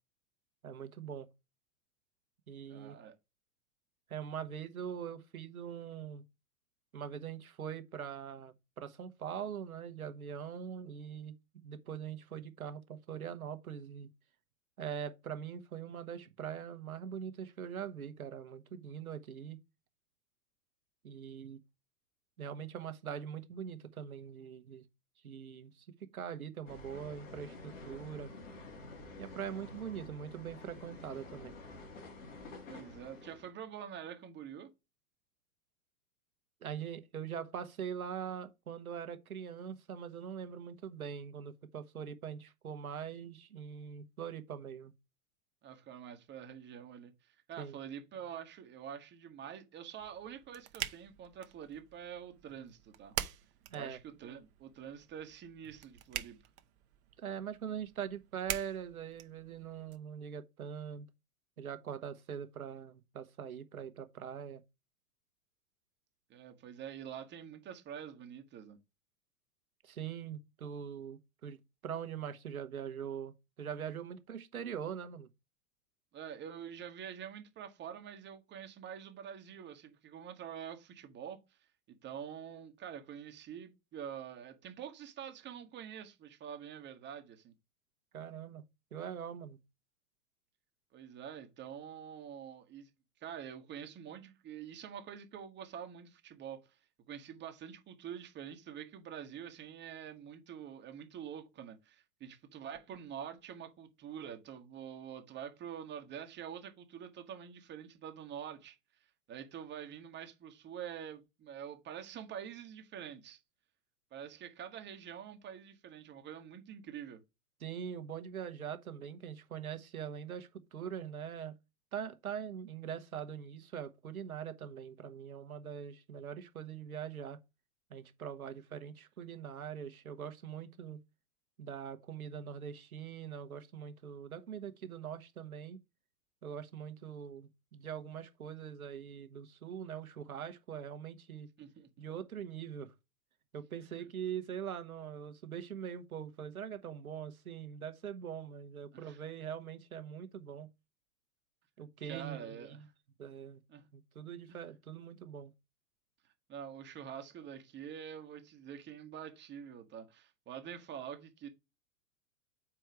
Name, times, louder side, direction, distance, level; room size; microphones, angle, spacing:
voice 1, 0.6-1.3 2.5-3.0 4.1-6.2 6.9-14.1 14.8-19.6 21.0-21.6 22.4-24.9 25.2-25.9 26.1-28.3 29.2-31.6 36.6-44.9 47.6-47.8 53.7-54.0 57.2-61.1 61.6-64.6 69.8-75.3 88.1-88.6 88.9-89.6 117.6-121.5 121.9-127.4 127.9-131.0 131.6-135.8 136.4-141.5 142.0-142.9 143.5-150.7 151.8-152.9 153.2-153.6 153.9-155.5, right 8 dB, 75° right, 1.2 m, -42 dB
voice 2, 2.7-3.2 32.7-34.7 45.6-53.1 53.7-56.4 66.3-68.8 76.1-81.6 82.0-87.5 90.9-92.9 93.2-96.8 97.1-108.8 109.3-113.4 114.1-117.2 141.6-141.9 148.9-149.2 152.0-152.9 153.7-153.8 154.5-154.6 156.5-161.5, right 8 dB, 25° right, 1.2 m, -46 dB
sound 1, 26.7-33.5, left 2 dB, 60° left, 3.0 m, -50 dB
sound 2, 50.0-60.0, right 12 dB, 50° right, 1.0 m, -45 dB
6.1 x 4.5 x 4.7 m
figure-of-eight pair, 100°, 44 cm